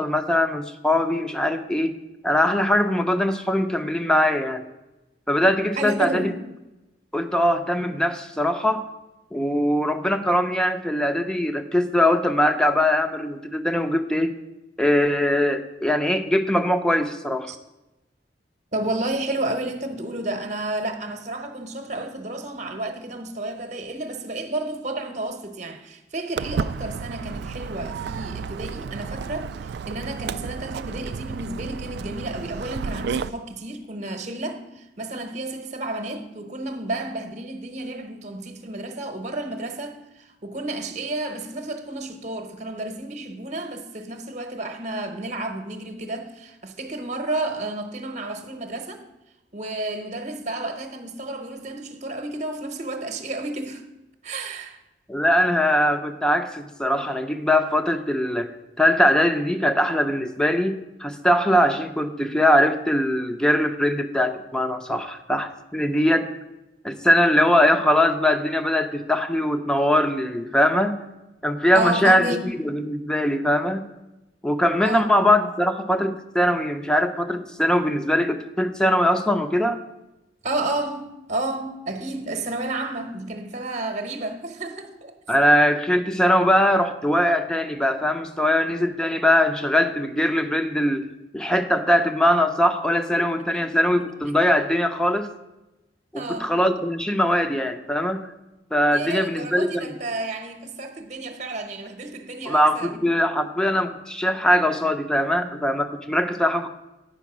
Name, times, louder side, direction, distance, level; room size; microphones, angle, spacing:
voice 1, 0.0-1.9 2.2-4.6 5.3-6.3 7.1-8.8 9.3-14.3 14.8-17.5 55.1-58.5 58.8-66.3 66.8-71.0 71.4-73.9 74.4-79.8 85.3-91.0 91.3-95.3 96.1-98.3 98.7-99.9 102.5-106.7, left 1 dB, 5° left, 0.5 m, -21 dB
voice 2, 5.8-6.4 17.5-17.6 18.7-49.0 49.5-53.8 54.2-54.8 71.7-72.5 74.8-75.1 80.4-85.2 93.5-93.7 96.1-96.6 98.9-103.0, right 2 dB, 40° right, 0.9 m, -31 dB
Walk footsteps, 26.4-33.3, right 5 dB, 60° right, 0.3 m, -32 dB
9.2 x 5.3 x 6.0 m
head